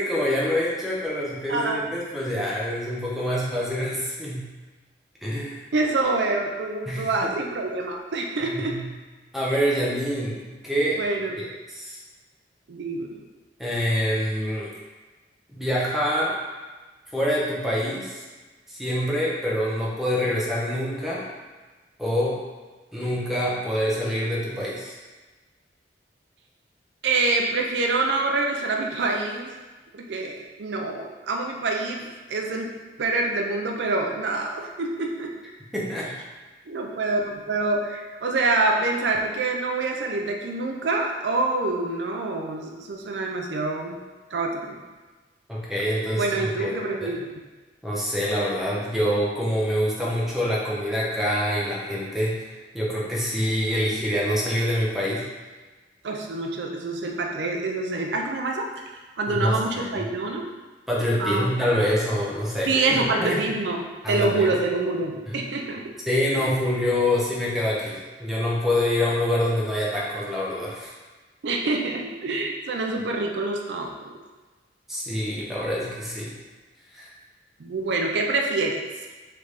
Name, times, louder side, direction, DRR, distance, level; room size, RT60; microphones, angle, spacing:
voice 1, 0.0-4.5 5.2-5.6 6.9-7.1 8.4-8.8 9.3-10.4 10.6-11.0 11.4-12.0 13.6-14.7 15.5-16.4 17.1-18.2 18.7-21.3 22.0-22.4 22.9-25.0 35.7-36.1 45.5-47.2 47.8-52.4 52.7-55.3 59.3-60.0 60.9-63.4 64.0-64.6 65.3-65.4 66.1-70.9 74.9-76.3 76.9-77.1, equal, ahead, -6 dB, 0.8 m, -26 dB
voice 2, 5.7-8.8 11.0-11.4 12.7-13.2 27.0-29.5 29.9-32.7 33.0-35.3 36.7-44.0 44.3-44.8 46.1-47.2 56.0-58.8 59.2-60.5 61.2-61.5 62.7-65.9 66.3-66.4 71.4-74.1 77.6-78.8, right 3 dB, 70° right, 1 dB, 0.5 m, -26 dB
3.9 x 3.3 x 3.3 m, 1.3 s
head